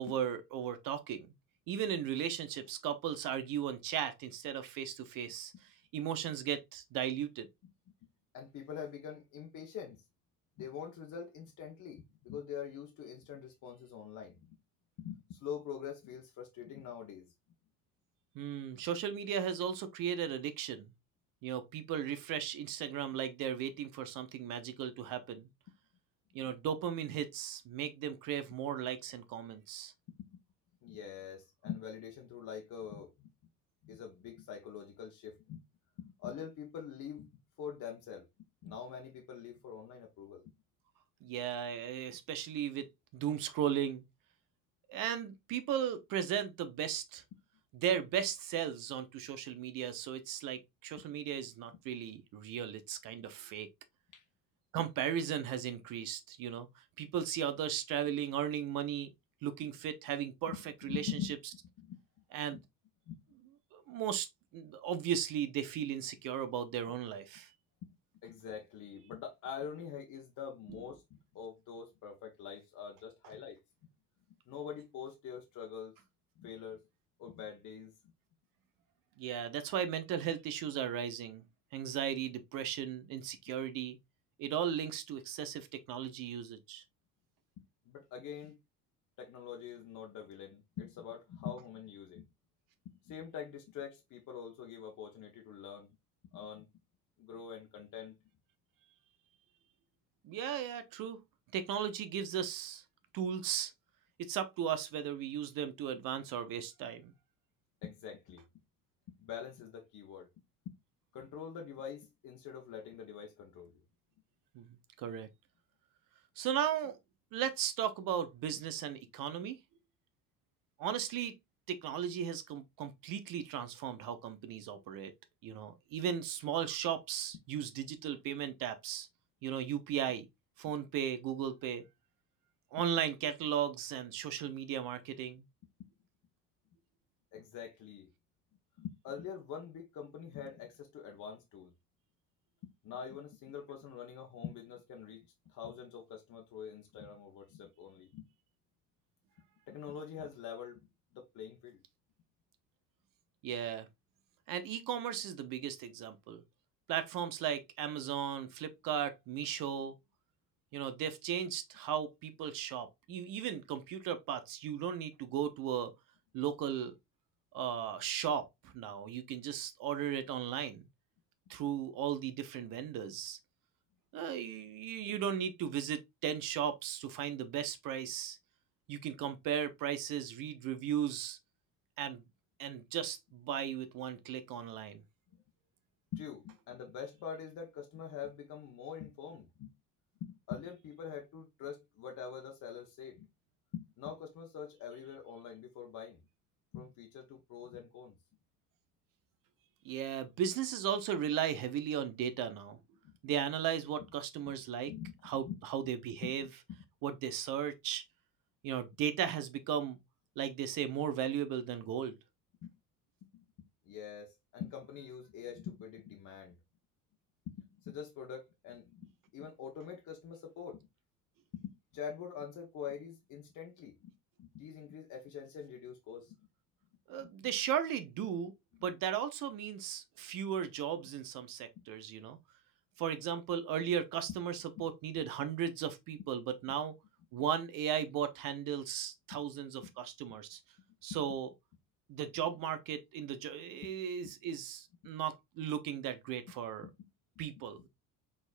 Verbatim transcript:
over over talking. Even in relationships, couples argue on chat instead of face to face. Emotions get diluted. And people have become impatient. They want result instantly because they are used to instant responses online. Slow progress feels frustrating nowadays. Hmm. Social media has also created addiction. You know, people refresh Instagram like they're waiting for something magical to happen. You know, dopamine hits make them crave more likes and comments. Yes, and validation through like a is a big psychological shift. Earlier people live for themselves. Now many people live for online approval. Yeah, especially with doom scrolling. And people present the best, their best selves onto social media. So it's like social media is not really real, it's kind of fake. Comparison has increased, you know. People see others traveling, earning money, looking fit, having perfect relationships, and most obviously they feel insecure about their own life. Exactly. But the irony here is the most of those perfect lives are just highlights. Nobody posts their struggles, failures, or bad days. Yeah, that's why mental health issues are rising. Anxiety, depression, insecurity, it all links to excessive technology usage. But again, technology is not the villain. It's about how human use it. Same tech distracts people also give opportunity to learn, earn, grow and content. Yeah, yeah, true. Technology gives us tools. It's up to us whether we use them to advance or waste time. Exactly. Balance is the keyword. Control the device instead of letting the device control you. Mhm. Correct. So now let's talk about business and economy. Honestly, technology has com- completely transformed how companies operate. You know, even small shops use digital payment apps, you know, U P I, Phone Pay, Google Pay, online catalogs, and social media marketing. Exactly. Earlier, one big company had access to advanced tools. Now, even a single person running a home business can reach thousands of customers through Instagram or WhatsApp only. Technology has leveled the playing field. Yeah. And e commerce is the biggest example. Platforms like Amazon, Flipkart, Misho, you know, they've changed how people shop. You, even computer parts, you don't need to go to a local uh, shop now. You can just order it online through all the different vendors. Uh, you, you don't need to visit ten shops to find the best price. You can compare prices, read reviews, and and just buy with one click online. True. And the best part is that customers have become more informed. Earlier, people had to trust whatever the seller said. Now, customers search everywhere online before buying, from features to pros and cons. Yeah, businesses also rely heavily on data now. They analyze what customers like, how how they behave, what they search. You know, data has become, like they say, more valuable than gold. Yes, and company use A I to predict demand, suggest product, and even automate customer support. Chatbot answer queries instantly. These increase efficiency and reduce costs. Uh, they surely do, but that also means fewer jobs in some sectors, you know. For example, earlier customer support needed hundreds of people, but now one A I bot handles thousands of customers. So the job market in the jo- is is not looking that great for people.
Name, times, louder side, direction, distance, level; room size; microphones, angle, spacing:
voice 1, 0.0-1.3 1.7-5.5 5.9-7.5 18.3-20.9 21.4-25.5 26.3-29.9 41.2-42.9 43.1-44.0 44.9-47.2 47.7-53.7 54.7-59.1 59.4-60.5 60.8-61.1 62.3-62.6 63.7-64.3 64.5-67.5 79.2-81.4 81.7-84.0 84.4-86.8 100.2-101.2 101.5-102.8 103.1-103.7 104.2-107.1 114.5-114.7 115.0-115.3 116.4-117.0 117.3-119.6 120.8-121.3 121.7-125.1 125.4-129.1 129.4-130.3 130.6-131.8 132.7-135.4 153.4-153.9 154.5-156.4 156.9-159.9 160.7-165.9 166.3-167.0 167.5-170.9 171.5-173.4 174.1-178.4 178.9-181.4 182.0-182.2 182.6-185.0 199.8-202.8 203.2-204.9 205.2-206.5 207.0-208.0 208.6-210.0 210.4-212.1 227.1-228.5 228.8-232.4 233.0-236.9 237.3-240.6 241.0-241.5 242.1-246.9 247.4-247.9, right 9 dB, 45° right, 0.8 m, -36 dB
voice 2, 8.3-10.0 10.6-14.6 15.0-17.3 30.2-30.4 30.8-33.3 33.8-35.6 36.0-37.3 37.6-38.2 38.6-40.5 51.0-51.1 54.1-54.2 60.5-60.6 60.9-61.3 61.8-62.0 62.5-62.6 63.1-63.2 67.8-67.9 68.2-73.6 74.5-75.9 76.4-76.8 77.2-77.9 87.6-88.6 89.2-92.3 93.0-95.9 96.3-96.7 97.2-98.1 107.8-108.4 109.1-110.3 110.6-110.7 111.1-113.7 135.8-135.9 137.3-138.1 138.8-141.7 142.6-148.3 149.7-150.8 151.1-151.8 185.3-185.4 186.1-189.7 190.2-193.3 193.7-196.2 196.7-198.2 203.0-203.2 204.5-204.6 204.9-205.1 205.5-205.6 206.2-206.8 212.6-212.7 213.2-213.4 213.9-216.6 217.5-220.9 221.5-224.1 224.4-226.4 227.2-227.5 231.8-231.9 234.8-234.9 236.7-236.8 239.3-239.4 239.8-239.9 243.8-243.9 244.2-244.3 246.8-246.9, left 8 dB, 40° left, 1.0 m, -45 dB
4.1 x 3.7 x 2.5 m
figure-of-eight pair, 60°, 45 cm